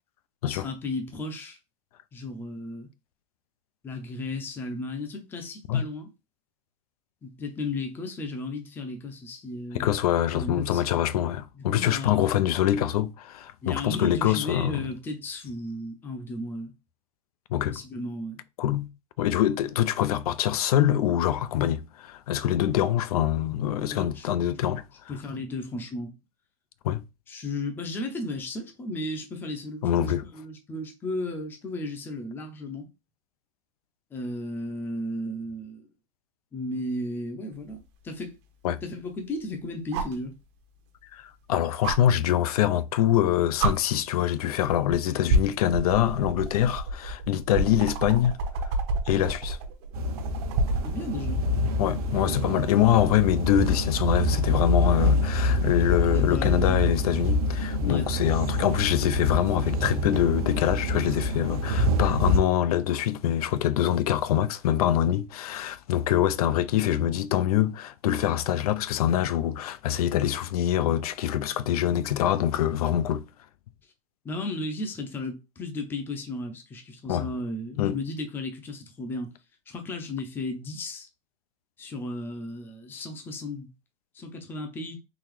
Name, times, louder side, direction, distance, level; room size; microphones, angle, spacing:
voice 1, 0.5-1.6 2.1-2.9 3.8-6.1 7.2-9.9 10.3-10.8 11.6-12.2 13.6-16.7 17.7-18.4 23.8-24.3 25.1-26.2 27.3-32.9 34.1-35.9 36.5-38.4 38.8-40.3 50.8-51.5 56.0-56.9 57.8-58.1 74.2-79.3 79.7-81.1 81.8-83.7 84.1-85.0, left 2 dB, 10° left, 0.5 m, -34 dB
voice 2, 9.7-14.9 17.5-17.8 18.6-18.9 19.2-25.1 26.8-27.0 29.8-30.2 38.6-38.8 41.1-48.4 49.1-49.6 51.8-73.2 77.1-77.3 77.8-78.0, left 11 dB, 85° left, 0.4 m, -24 dB
sound 1, 37.7-37.8 39.9-40.2 41.8-42.0 43.1-43.2 43.6-43.7 44.7-44.9 45.3-51.0 52.6-52.7, right 2 dB, 45° right, 0.8 m, -28 dB
Suburb Train Gödöllő, 49.9-62.4, left 1 dB, 80° right, 0.9 m, -26 dB
3.9 x 2.9 x 3.1 m
supercardioid pair, 160°, 19 cm